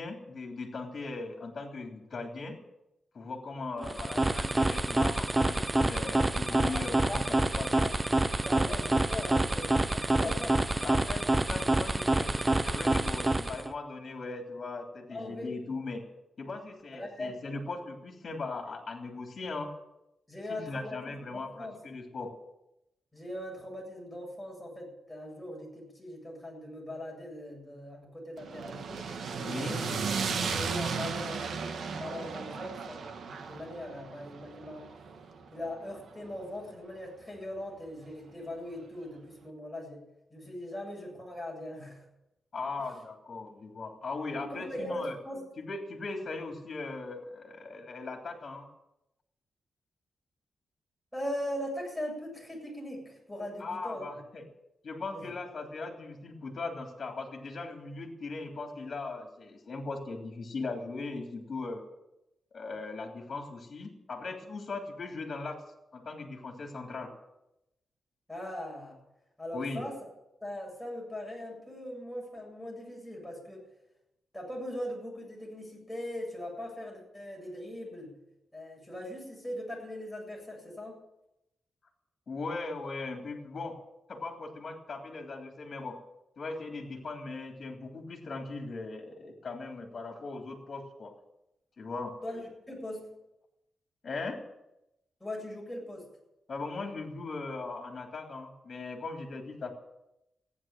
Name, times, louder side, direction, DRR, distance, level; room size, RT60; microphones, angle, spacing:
voice 1, 0.0-2.6 3.1-7.8 10.8-16.0 16.4-19.7 20.5-22.3 29.4-29.8 42.5-45.2 45.6-48.7 53.6-54.5 54.8-61.8 62.5-65.6 65.9-67.1 69.5-69.8 82.3-83.8 84.1-86.0 86.4-91.1 91.8-92.2 94.0-94.4 96.5-99.7, left 3 dB, 50° left, 2 dB, 3.1 m, -39 dB
sound 1, 3.8-13.7, right 2 dB, 15° right, 0.7 m, -27 dB
voice 2, 6.5-7.2 7.5-7.9 8.4-10.9 11.2-11.3 15.1-15.5 16.9-17.4 20.3-21.8 23.1-29.1 29.6-29.9 30.3-34.9 35.5-40.0 40.3-42.0 44.3-45.4 51.1-54.1 55.1-55.3 68.3-69.0 69.4-70.0 70.4-73.6 74.3-78.1 78.5-81.0 92.2-92.4 92.7-93.1 95.2-96.1, left 1 dB, 5° left, -2 dB, 7.7 m, -40 dB
sound 2, 28.4-36.6, right 5 dB, 70° right, 1.5 m, -35 dB
15.5 x 10.0 x 8.9 m, 0.90 s
wide cardioid pair, 115°, 0 cm